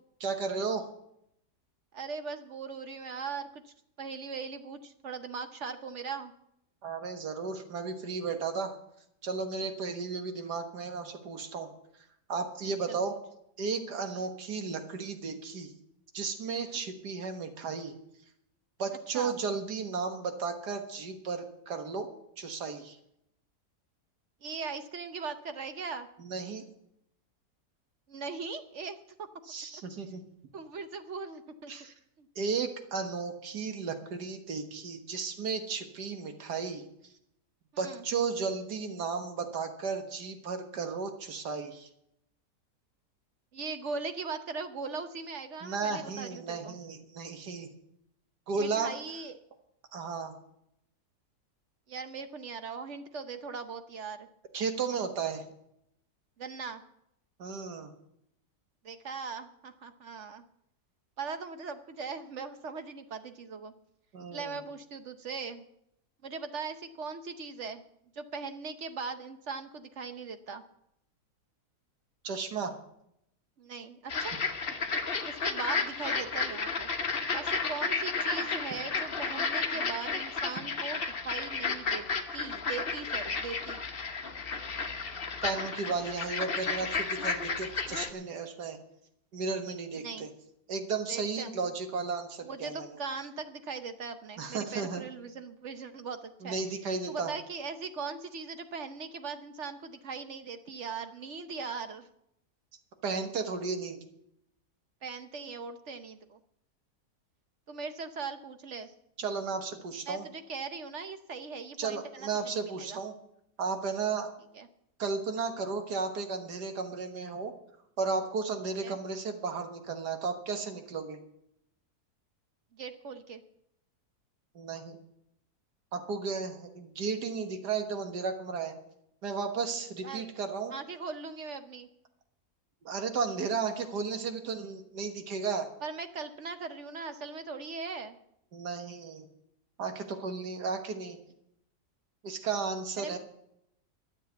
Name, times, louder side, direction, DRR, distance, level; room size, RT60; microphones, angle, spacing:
voice 1, 0.2-0.9 6.8-8.8 9.2-11.7 12.3-13.2 13.6-15.7 16.1-17.9 18.8-22.1 22.4-23.0 26.2-26.6 29.5-30.2 31.7-31.9 32.4-36.8 37.8-41.9 45.6-47.7 48.5-48.9 49.9-50.4 54.5-55.4 57.4-57.9 64.1-64.6 72.2-72.8 85.4-88.8 89.3-90.3 90.7-92.9 94.4-95.1 96.4-97.3 103.0-104.0 109.2-110.3 111.8-113.1 113.6-114.3 115.0-117.5 118.0-121.2 124.6-125.0 125.9-128.7 129.2-130.7 132.8-135.7 138.5-139.3 139.8-141.2 142.2-143.2, right 5 dB, 85° right, 6 dB, 2.0 m, -34 dB
voice 2, 1.9-6.3 12.9-13.2 16.5-16.8 19.1-19.3 24.4-26.1 28.1-29.3 29.7-29.8 30.5-31.7 32.2-32.3 37.8-38.0 43.5-46.8 48.5-49.4 51.9-54.3 56.4-56.8 58.8-60.4 61.2-63.7 64.3-65.7 66.2-67.8 68.1-70.6 73.6-74.3 75.2-76.9 77.3-82.0 82.3-83.8 90.0-90.3 91.1-91.5 92.4-96.6 97.1-102.1 105.0-106.4 107.7-108.9 110.1-113.0 114.5-114.7 118.8-119.0 122.7-123.4 130.0-130.3 130.7-131.9 135.8-138.2 143.0-143.2, right 5 dB, 55° right, 9 dB, 1.0 m, -40 dB
sound 1, 74.1-88.1, left 4 dB, 40° left, 1.1 m, -33 dB
12.5 x 7.5 x 9.2 m, 0.77 s
omnidirectional pair, 1.7 m